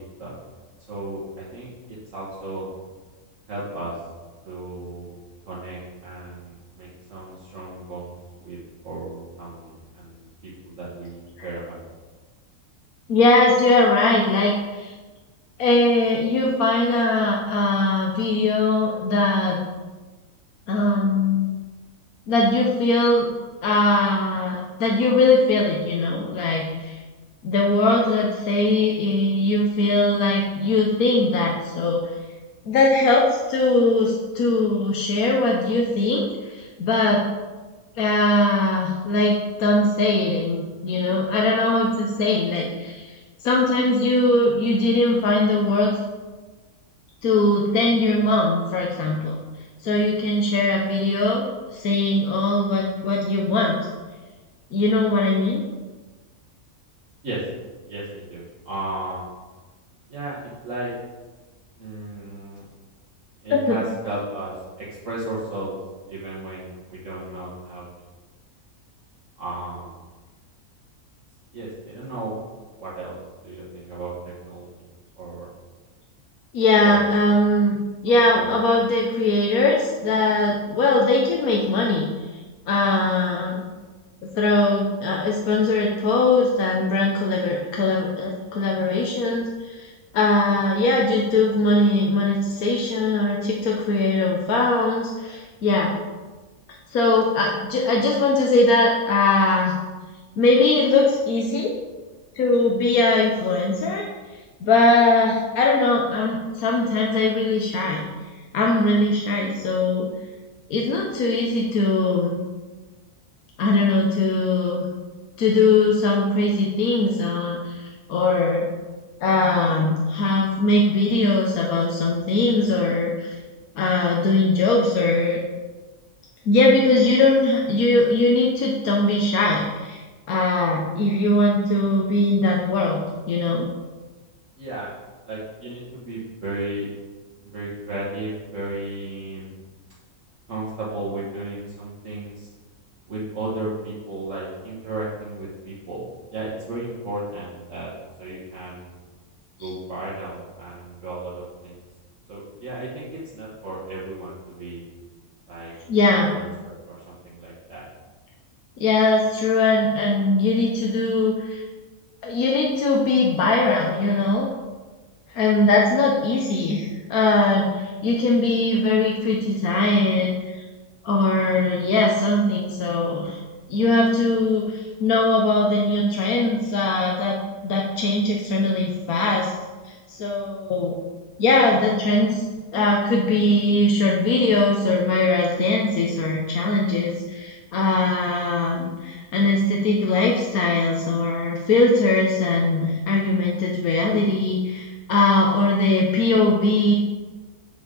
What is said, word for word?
stuff. So I think it's also help us to connect and make some strong bonds with our family and people that we care about. Yes, you are right. Like uh, you find a, a video that um, that you feel uh, that you really feel it. You know, like the world. Let's say eh, you feel like you think that. So that helps to to share what you think, but uh, like don't say it. You know, I don't know what to say. Like sometimes you you didn't find the words to thank your mom, for example. So you can share a video saying all what what you want. You know what I mean? Yes, yes, I do. Um, yeah, it's like mm, it has helped us express ourselves even when we don't know how to. Um, yes, I don't know what else do you think about technology or Yeah, about um, yeah, about the creators that, well, they can make money uh, through uh, sponsored posts and brand collabor collab uh, collaborations. Uh, yeah, YouTube money monetization or TikTok creator founds. Yeah, so uh, ju I just want to say that uh, maybe it looks easy to be an influencer, but I don't know. Um, sometimes I really shy. I'm really shy, so it's not too easy to I don't know to to do some crazy things uh, or um, have make videos about some things or uh, doing jokes or yeah, because you don't you you need to don't be shy uh, if you want to be in that world, you know. yeah, like you need to be very, very creative, very comfortable with doing some things with other people, like interacting with people. Yeah, it's very important that so you can go viral and do a lot of things. So yeah, I think it's not for everyone to be like Yeah, influencer or something like that. yeah, that's true, and and you need to do you need to be viral, you know, and that's not easy. Uh, you can be very criticized or yeah something, so you have to know about the new trends uh, that that change extremely fast. So yeah, the trends uh, could be short videos or viral dances or challenges, um, and aesthetic lifestyles or filters and augmented reality, uh, or the P O V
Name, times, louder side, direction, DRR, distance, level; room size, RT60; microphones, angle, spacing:
voice 1, 0.9-1.7 2.1-2.7 3.5-4.0 4.4-5.2 5.5-8.2 8.4-8.6 8.8-11.8 57.2-57.5 57.9-59.3 60.1-60.9 61.8-62.6 63.4-65.8 66.1-67.9 69.4-70.0 71.5-72.4 72.8-73.2 73.4-74.7 75.2-75.5 76.7-77.0 78.1-78.7 134.6-134.9 135.3-136.9 137.5-139.5 140.5-142.5 143.1-146.0 146.3-147.9 148.2-148.9 149.6-151.8 152.3-154.8 155.5-155.7 156.0-157.9, right 2 dB, 60° right, -8 dB, 1.8 m, -34 dB
voice 2, 13.1-14.9 15.6-19.6 20.7-21.5 22.3-23.3 23.6-26.9 27.4-32.0 32.7-37.2 38.0-43.1 43.4-46.0 47.2-49.4 49.8-51.5 51.7-53.8 54.7-55.6 63.5-63.8 76.5-82.1 82.7-83.6 84.2-96.0 96.9-99.8 100.4-101.7 102.4-104.1 104.6-108.0 108.5-110.1 110.7-112.4 113.6-114.9 115.4-118.7 119.2-123.3 123.8-125.4 126.5-130.0 130.3-133.7 155.9-156.4 158.8-161.6 162.2-164.5 165.3-170.3 171.0-173.4 173.7-177.4 177.6-179.5 179.8-181.0 181.4-182.4 182.7-196.9, left 2 dB, 80° left, -1 dB, 1.3 m, -20 dB
7.2 x 7.1 x 3.9 m, 1.3 s
omnidirectional pair, 1.5 m